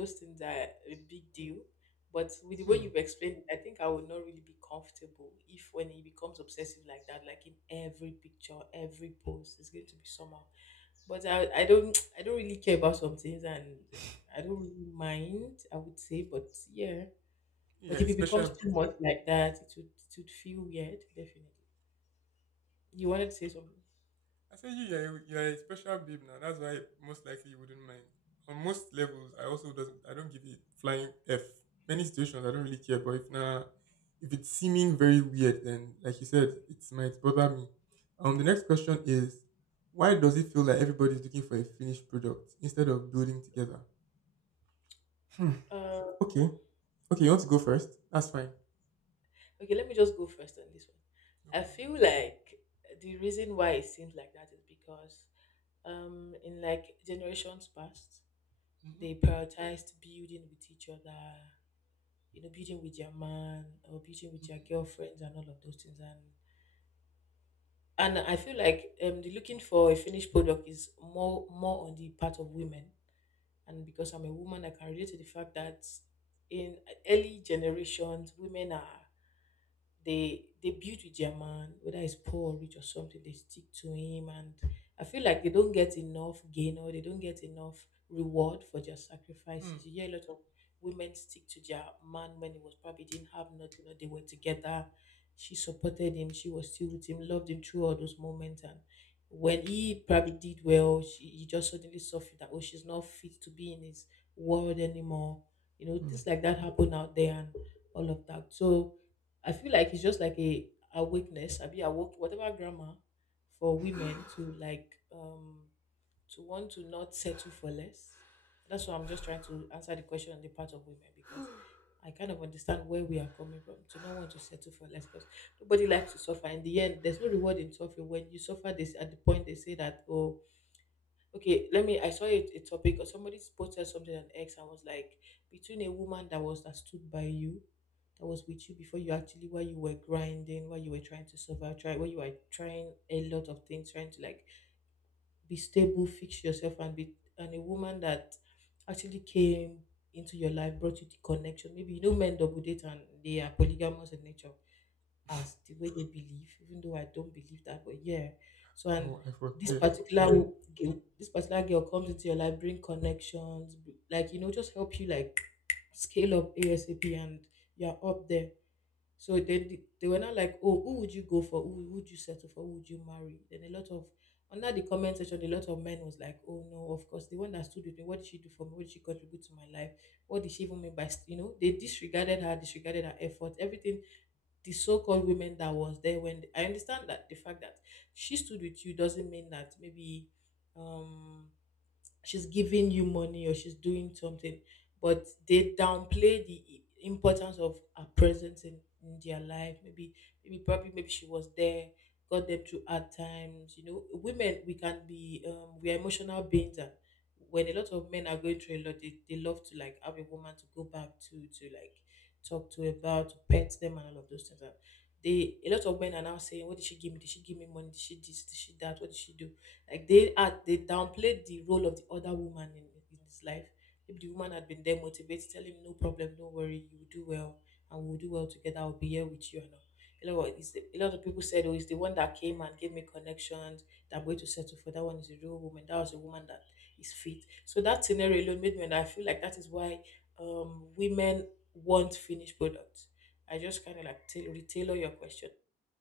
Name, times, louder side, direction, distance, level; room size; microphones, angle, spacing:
voice 1, 0.0-1.6 2.1-4.4 4.7-4.8 5.2-7.4 7.7-8.1 8.5-10.8 11.1-13.8 14.3-16.4 16.7-17.1 17.9-19.5 20.3-21.2 22.9-23.7 45.7-46.2 49.7-50.6 51.5-52.3 53.0-54.4 54.9-55.1 55.8-56.8 57.1-57.9 59.0-60.5 60.9-61.4 62.4-66.1 68.0-72.9 73.7-76.0 76.5-76.8 77.0-79.0 80.1-80.4 80.6-84.5 85.0-87.7 88.1-89.1 89.5-90.4 90.8-91.1 91.6-94.8 95.4-98.8 99.3-103.9 104.4-105.4 105.8-107.6 107.9-108.9 109.4-110.6 110.9-113.0 113.6-114.8 115.1-115.6 116.4-117.4 117.6-117.9 118.7-120.9 121.3-121.4 122.0-124.5 124.8-130.3 131.4-135.3 135.7-137.6 138.2-142.3 142.6-144.6 145.5-147.1 147.4-148.2 148.9-149.8 150.1-150.9 151.2-154.5 155.3-157.3 157.7-158.3 158.8-159.1 159.6-160.5 160.8-163.8 164.1-165.3 165.7-167.4 167.8-168.5 169.3-174.0 174.5-178.2 178.6-179.2 179.5-179.9 180.3-184.0 184.6-190.2 190.8-191.4 192.2-194.6 195.0-195.2 195.5-201.9 202.3-206.9 207.5-211.1 211.3-211.9 212.5-215.0 215.2-222.9 223.4-223.6 224.1-227.5 227.9-229.6 230.2-233.8 234.1-234.6 234.9-241.4 241.7-242.8 243.5-245.5, left 4 dB, 40° left, 1.2 m, -34 dB
voice 2, 17.8-18.5 24.6-28.0 28.5-30.6 30.8-31.4 31.9-33.6 34.2-36.6 36.9-37.7 38.2-39.3 39.9-42.4 42.6-43.8 45.3-45.6 46.3-46.5 47.1-47.8 48.1-48.5 58.8-59.1 89.6-89.8 106.0-106.2 155.3-155.5 159.0-159.8 160.2-160.4, right 9 dB, 90° right, 1.1 m, -31 dB
sound 1, 113.9-114.7 116.7-117.0 117.3-117.7 118.1-118.6 119.0-119.7 121.2-122.0 123.1-124.4 125.0-125.5 125.8-126.3 127.0-127.6, left 1 dB, 10° left, 1.2 m, -52 dB
10.0 x 5.9 x 2.9 m
cardioid pair, 110°, 17 cm